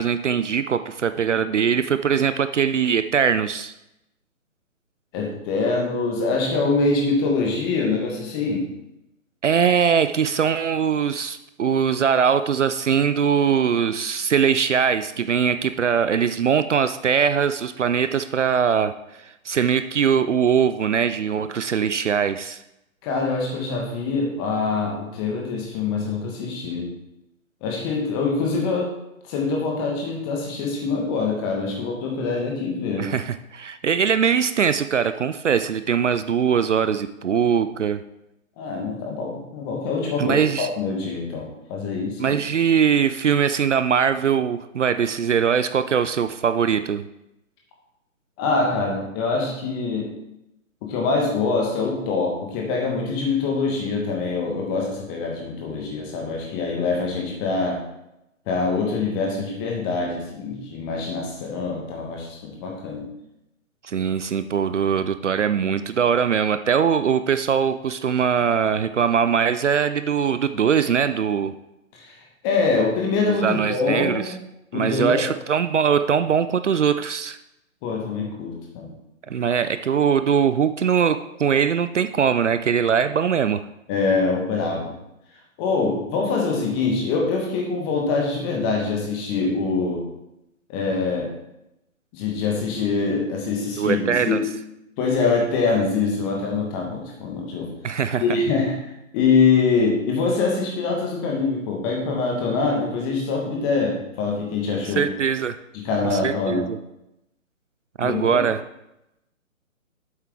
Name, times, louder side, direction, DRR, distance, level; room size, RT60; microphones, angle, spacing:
voice 1, 0.0-3.7 9.4-18.9 19.4-22.6 33.0-38.0 40.2-40.7 42.2-47.0 63.8-71.6 73.3-74.3 74.7-77.4 79.3-83.6 93.8-94.4 97.8-98.2 105.0-105.5 106.1-106.8 108.0-108.6, right 7 dB, 60° right, 12 dB, 0.5 m, -21 dB
voice 2, 5.1-8.6 23.0-26.9 27.6-28.9 29.2-33.1 38.6-42.3 48.4-50.1 50.8-57.8 58.5-63.1 72.0-72.2 72.4-74.4 74.7-75.3 77.8-78.9 83.9-84.9 85.6-90.0 90.7-91.3 92.1-94.4 95.0-97.7 98.2-98.7 99.1-105.0 105.7-106.6 108.0-108.4, left 4 dB, 15° left, -1 dB, 1.4 m, -24 dB
8.1 x 7.5 x 3.6 m, 0.88 s
figure-of-eight pair, 140°, 41 cm